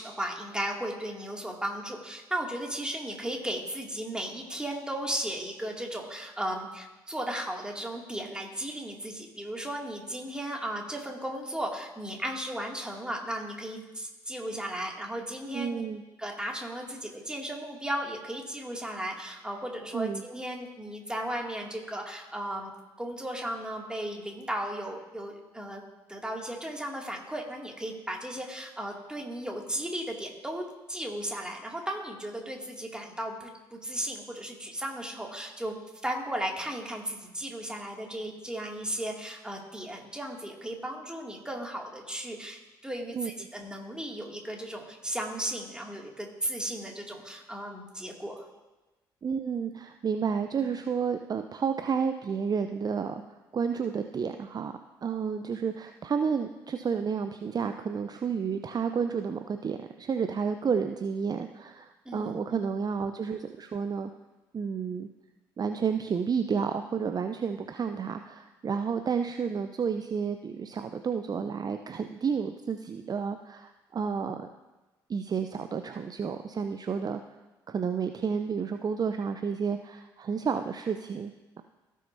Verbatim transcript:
的话，应该会对你有所帮助。那我觉得其实你可以给自己每一天都写一个这种呃做得好的这种点来激励你自己。比如说你今天啊、呃、这份工作你按时完成了，那你可以记录下来。然后今天你呃达成了自己的健身目标，也可以记录下来。呃，或者说今天你在外面这个呃工作上呢被领导有有呃得到一些正向的反馈，那你也可以把这些呃对你有激励的点都记录下来。然后当你觉得对自己感到不不自信或者是沮丧的时候，就翻过来看一看自己记录下来的这这样一些呃点，这样子也可以帮助你更好的去对于自己的能力有一个这种相信，然后有一个自信的这种呃结果。嗯，明白，就是说，呃，抛开别人的关注的点哈，嗯，就是他们之所以那样评价，可能出于他关注的某个点，甚至他的个人经验，嗯，我可能要就是怎么说呢，嗯，完全屏蔽掉或者完全不看它，然后但是呢，做一些比如小的动作来肯定自己的呃一些小的成就，像你说的，可能每天比如说工作上是一些很小的事情，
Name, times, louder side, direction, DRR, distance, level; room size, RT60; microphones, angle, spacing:
voice 1, 0.0-15.8 16.2-22.7 23.0-25.8 26.1-35.7 36.0-48.4 62.1-62.7, right 1 dB, 5° right, 0 dB, 2.3 m, -35 dB
voice 2, 15.5-16.0 19.9-20.2 43.1-43.3 49.2-53.2 53.5-54.7 55.0-64.1 64.5-65.1 65.6-74.5 75.1-77.2 77.7-81.3, right 6 dB, 35° right, 8 dB, 0.5 m, -31 dB
16.5 x 6.4 x 2.7 m, 1.1 s
hypercardioid pair, 45°, 11 cm